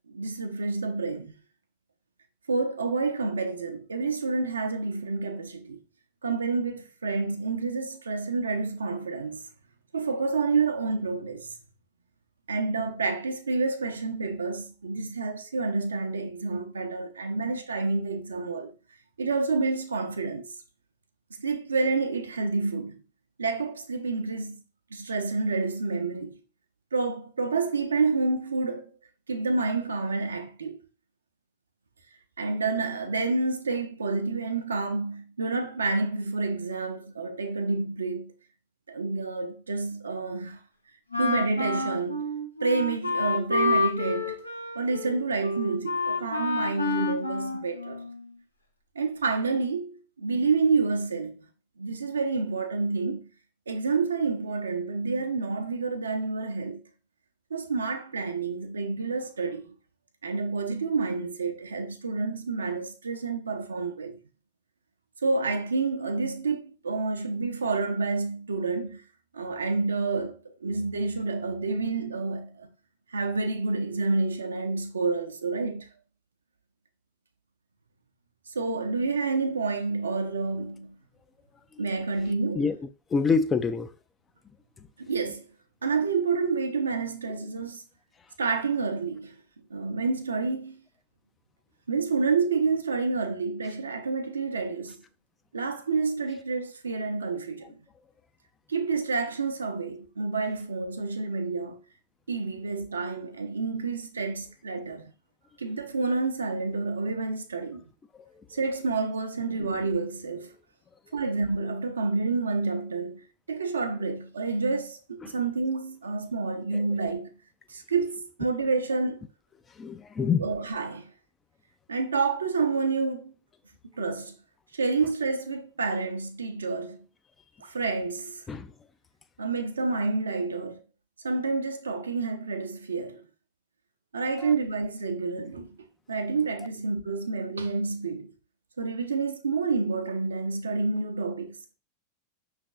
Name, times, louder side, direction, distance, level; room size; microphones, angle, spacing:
voice 1, 0.1-1.3 2.5-5.8 6.2-9.5 9.9-11.5 12.5-18.7 19.2-20.5 21.4-23.0 23.4-24.6 24.9-26.4 26.9-28.9 29.3-30.8 32.4-38.3 38.9-40.6 41.1-42.3 42.6-44.4 44.7-48.0 49.0-51.4 51.8-53.3 53.7-56.8 57.5-59.7 60.2-64.2 65.2-69.0 69.3-72.7 73.1-75.9 78.5-81.0 81.8-82.7 85.0-85.4 85.8-87.8 88.4-89.4 89.7-90.8 91.9-95.0 95.5-97.8 98.7-101.8 102.3-105.1 105.6-107.8 108.5-110.6 111.1-117.3 117.7-119.2 120.4-121.1 121.9-123.3 123.9-124.4 124.7-127.1 127.6-128.4 129.4-130.8 131.2-133.2 134.1-135.8 136.1-138.3 138.8-141.8, right 4 dB, 75° right, 0.6 m, -29 dB
Wind instrument woodwind instrument, 41.1-48.3, left 2 dB, 85° left, 0.8 m, -29 dB
voice 2, 83.1-83.9 115.2-115.3 119.8-120.4 128.5-128.7 134.4-134.5, left 5 dB, 20° left, 0.4 m, -26 dB
5.8 x 3.3 x 2.5 m
figure-of-eight pair, 90°, 0 cm